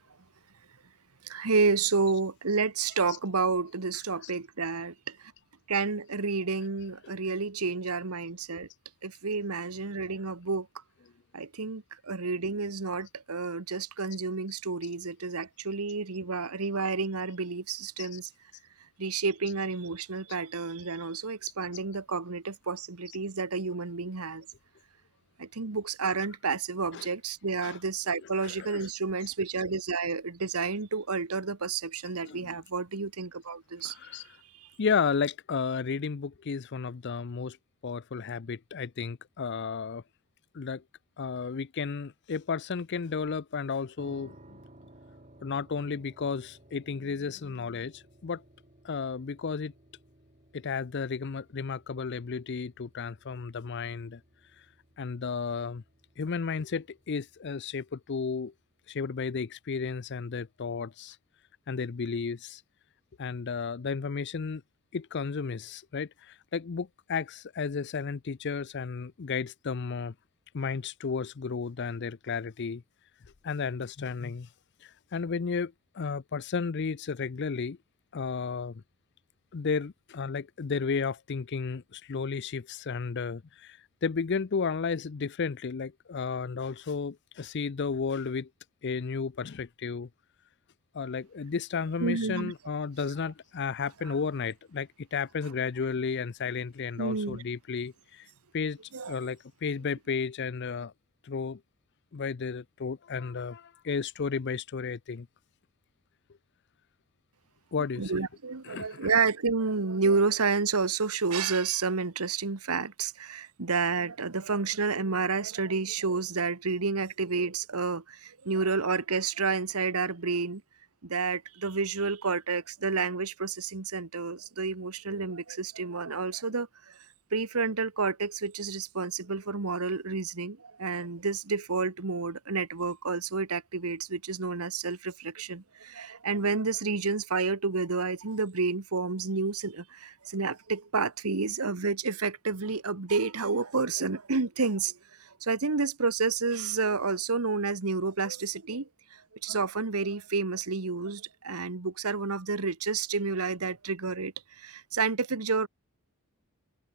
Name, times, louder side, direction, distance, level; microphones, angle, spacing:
voice 1, 1.2-5.2 5.7-8.7 9.0-10.7 11.3-18.3 19.0-24.4 25.4-34.0 92.0-92.5 97.0-97.4 98.9-99.2 108.0-120.6 121.0-126.7 127.3-144.9 145.4-148.9 149.4-155.7, right 4 dB, 85° right, 1.3 m, -30 dB
voice 2, 28.4-28.8 32.2-32.6 33.8-34.2 34.8-37.6 37.8-40.0 40.5-40.8 41.2-44.6 45.4-48.4 48.8-49.7 50.5-54.2 55.0-55.8 56.2-58.5 58.9-61.2 61.7-62.6 63.2-64.6 64.9-70.1 70.5-72.8 73.4-74.5 75.1-77.8 78.1-78.8 79.5-88.5 88.8-90.1 90.9-98.3 98.5-98.8 99.1-100.9 101.2-101.6 102.1-105.3 107.7-108.1 108.7-109.1, left 5 dB, 50° left, 0.5 m, -33 dB
sound 1, 44.0-58.8, right 1 dB, 30° right, 4.7 m, -59 dB
head